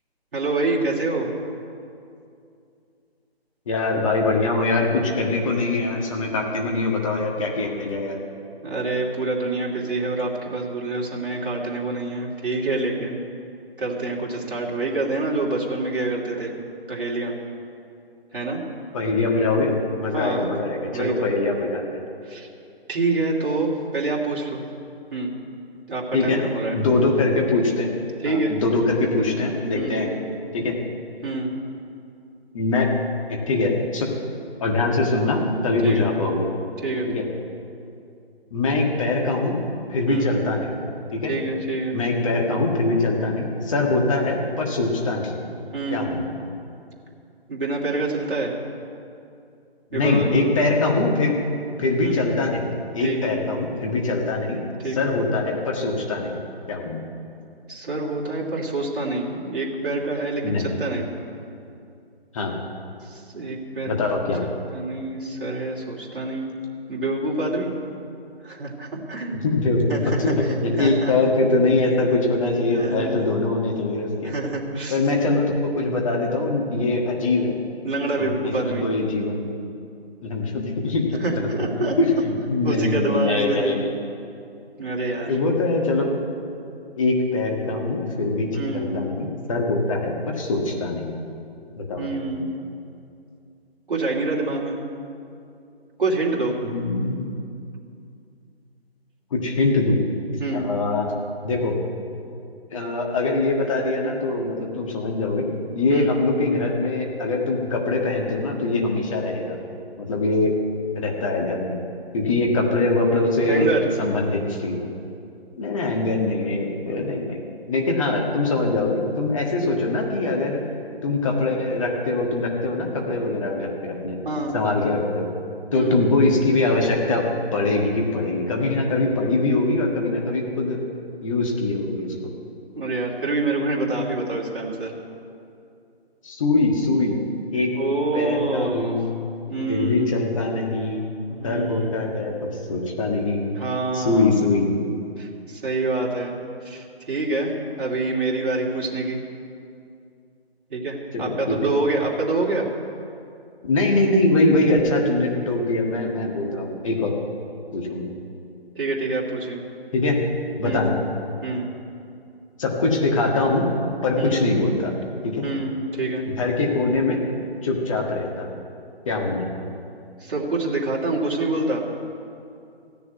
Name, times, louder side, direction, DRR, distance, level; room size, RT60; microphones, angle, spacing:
voice 1, 0.3-1.3 8.6-13.2 13.8-16.5 16.9-17.4 18.3-18.6 20.1-20.5 20.9-21.3 22.3-22.5 22.9-24.6 25.1-25.3 25.9-26.8 28.2-28.6 29.7-30.0 31.2-31.6 35.8-36.0 36.8-37.1 40.1-40.2 41.3-42.0 45.7-46.1 47.5-48.6 49.9-50.3 52.0-52.2 53.0-53.3 54.8-55.1 57.7-61.1 63.0-63.9 64.7-66.5 66.9-67.7 68.4-69.4 69.9-70.5 70.8-71.1 72.7-73.3 74.2-75.0 77.8-78.8 81.2-82.0 82.6-83.8 84.8-85.3 88.5-88.9 92.0-92.5 93.9-94.8 96.0-96.5 100.4-100.7 105.9-106.1 113.5-113.8 124.2-124.6 125.7-125.9 132.7-134.9 137.8-139.0 139.5-139.9 141.3-141.9 143.6-144.3 145.2-147.5 147.8-149.2 150.7-152.7 158.7-159.6 160.6-160.8 161.4-161.7 164.2-164.4 165.4-166.2 170.2-171.8, right 2 dB, 55° right, -4 dB, 2.7 m, -26 dB
voice 2, 3.6-8.2 18.9-22.0 26.1-26.4 26.7-27.9 28.2-30.1 30.5-30.7 32.5-32.9 33.3-34.1 34.6-36.5 37.0-37.2 38.5-39.5 39.9-40.7 41.1-41.3 41.9-45.3 45.9-46.3 49.9-51.4 51.8-54.6 54.9-56.4 56.7-57.0 60.4-60.7 62.3-62.5 63.8-64.4 69.4-74.3 74.9-77.5 78.2-79.4 80.2-81.4 82.0-83.9 85.3-86.2 87.0-88.5 88.7-91.1 91.8-92.4 96.6-97.3 99.3-100.0 100.5-101.1 101.4-101.7 102.7-105.5 105.7-109.6 110.0-110.5 110.9-111.7 112.1-114.8 115.6-117.4 117.7-120.6 121.0-124.2 124.5-125.3 125.7-127.2 127.5-130.8 131.2-132.1 136.2-137.1 137.5-137.7 138.1-139.1 139.7-141.1 141.4-143.5 143.9-144.7 151.1-151.6 153.6-157.1 157.7-158.1 159.9-160.2 160.6-160.9 162.6-163.7 164.0-164.9 165.2-165.5 166.4-167.2 167.6-168.4 169.0-169.5, left 2 dB, 30° left, 0 dB, 1.7 m, -23 dB
15.5 x 6.9 x 9.4 m, 2.5 s
figure-of-eight pair, 155°, 32 cm